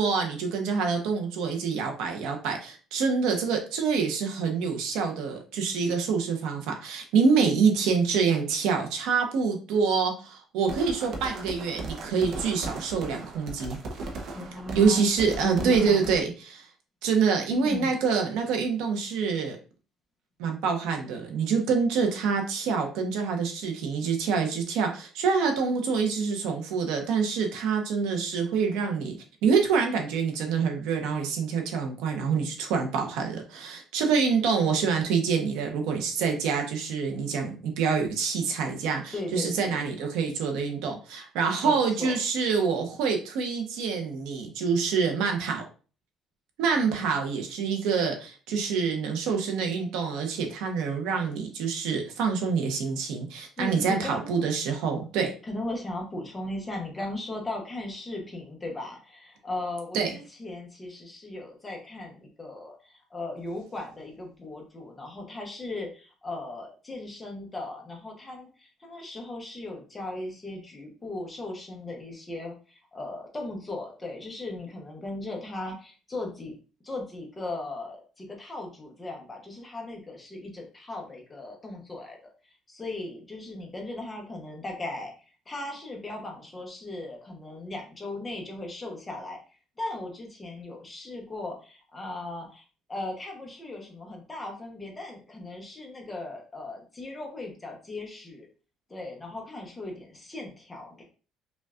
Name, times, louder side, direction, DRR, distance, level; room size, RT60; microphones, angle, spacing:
voice 1, 0.0-13.8 14.7-16.7 17.0-19.6 20.4-29.1 29.4-45.6 46.6-55.3 59.9-60.1, right 5 dB, 85° right, 3 dB, 0.8 m, -26 dB
sound 1, 10.7-16.2, right 3 dB, 50° right, 0.6 m, -38 dB
voice 2, 14.3-15.0 15.3-16.1 17.5-18.0 39.1-39.8 41.6-42.2 53.6-54.4 55.4-76.5 76.8-82.2 82.7-85.1 85.5-89.4 89.8-92.6 92.9-98.5 98.9-101.0, left 2 dB, 15° left, 0 dB, 0.7 m, -37 dB
5.0 x 2.3 x 2.4 m, 0.36 s
cardioid pair, 175°, 0 cm